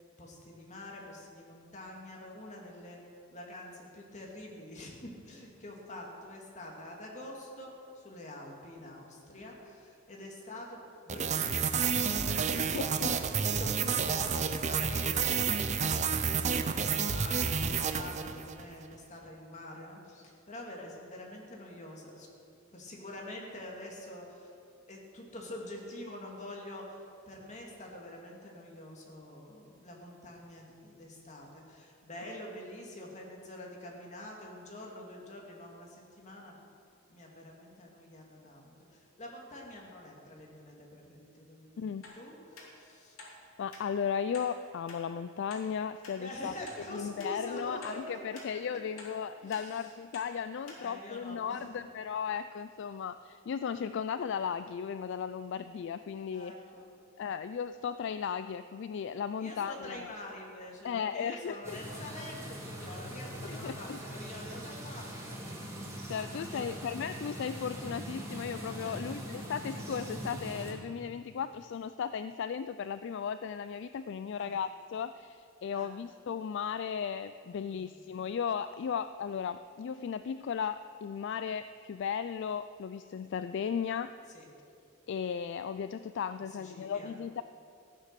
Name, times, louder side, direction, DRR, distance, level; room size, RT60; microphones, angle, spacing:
voice 1, 0.2-3.0 3.3-15.9 16.2-22.3 22.7-24.5 24.9-27.0 27.3-36.6 37.1-43.2 46.2-48.4 49.4-49.9 50.8-51.7 56.3-56.9 59.4-65.9 66.5-66.7 68.8-69.1 74.3-74.6 75.7-76.0 77.7-77.9 84.3-84.5 86.6-87.1, left 1 dB, 35° left, -1 dB, 2.4 m, -46 dB
sound 1, 11.1-18.7, right 6 dB, 35° right, 0.6 m, -30 dB
voice 2, 12.7-13.1 41.8-42.0 43.6-46.5 46.9-56.5 57.2-60.1 60.8-61.9 63.4-64.0 66.1-84.1 85.1-87.4, left 7 dB, 60° left, 12 dB, 0.3 m, -36 dB
sound 2, 42.0-42.2 42.6-42.7 43.2-43.3 43.7-43.9 44.3-44.5 44.9-45.0 45.5-45.6 46.0-46.2 46.7-46.8 47.2-47.3 47.8-48.0 48.3-48.5 49.0-49.1 49.5-49.7 50.1-50.3 50.7-50.8 51.3-51.4, left 3 dB, 80° left, 2.9 m, -49 dB
sound 3, 61.6-70.7, equal, 15° right, 2.2 m, -42 dB
15.0 x 9.3 x 6.8 m, 2.5 s
head